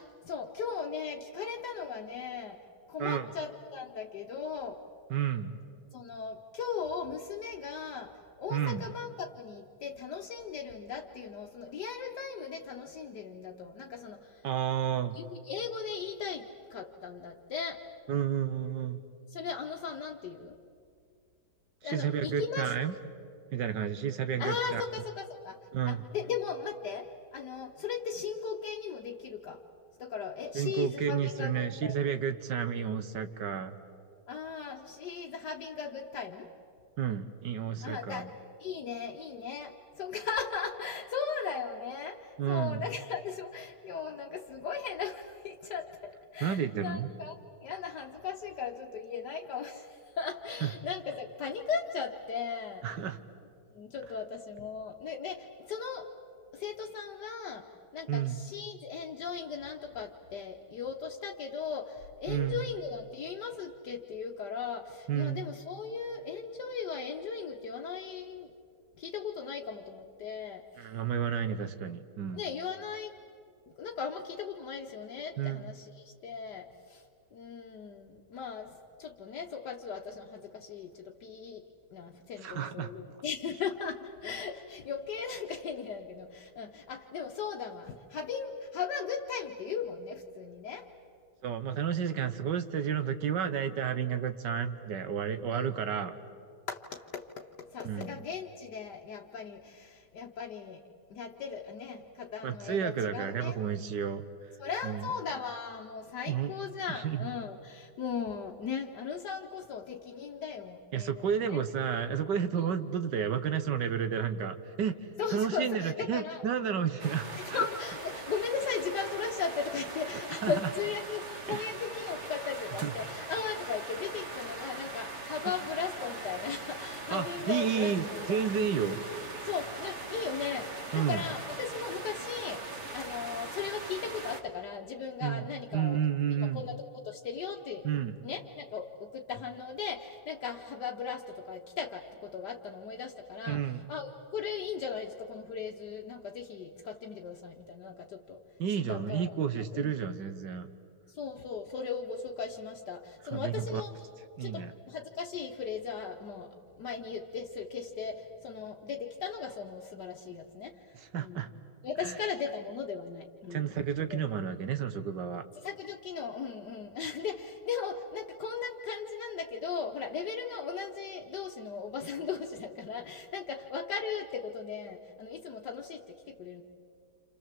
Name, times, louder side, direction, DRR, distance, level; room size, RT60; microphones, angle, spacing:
voice 1, 0.0-2.6 2.9-4.8 5.9-14.4 15.1-17.8 19.3-20.6 21.8-22.7 24.4-25.6 25.8-29.6 30.0-32.0 34.3-36.5 37.8-38.3 38.6-52.8 53.7-56.1 56.5-57.7 57.9-68.5 69.0-70.6 72.3-73.1 73.7-77.0 77.3-81.6 81.9-90.9 95.5-95.6 96.7-100.8 101.1-103.6 104.6-111.6 112.6-112.7 115.2-116.4 117.4-128.4 129.4-136.0 136.4-137.9 138.2-143.6 143.9-148.4 148.9-149.3 149.7-149.9 151.1-154.0 154.4-161.4 161.8-163.6 164.1-164.2 165.6-176.6, left 6 dB, 75° left, 2 dB, 1.6 m, -37 dB
voice 2, 3.0-3.3 5.1-5.5 8.5-8.9 14.4-15.2 18.1-19.0 21.8-22.9 23.5-24.8 25.7-26.0 30.5-33.8 37.0-38.3 42.4-42.8 46.4-47.1 50.6-50.7 52.8-53.2 58.1-58.4 62.3-62.6 65.1-65.5 70.8-72.4 75.4-75.7 82.4-82.9 91.4-96.1 97.8-98.2 102.4-104.3 104.8-105.1 106.3-106.5 107.0-107.3 110.9-115.0 115.3-117.7 120.4-120.7 121.5-121.7 122.8-122.9 125.4-125.5 127.1-129.0 130.9-131.2 135.2-135.5 135.7-136.6 137.8-138.2 143.5-143.9 148.6-150.7 153.3-153.8 154.4-154.7 160.9-161.5 162.0-162.1 163.5-165.5, right 8 dB, 85° right, 10 dB, 1.7 m, -31 dB
sound 1, 117.0-134.4, right 3 dB, 40° right, 2.0 m, -41 dB
28.5 x 27.5 x 7.5 m, 2.4 s
omnidirectional pair, 1.8 m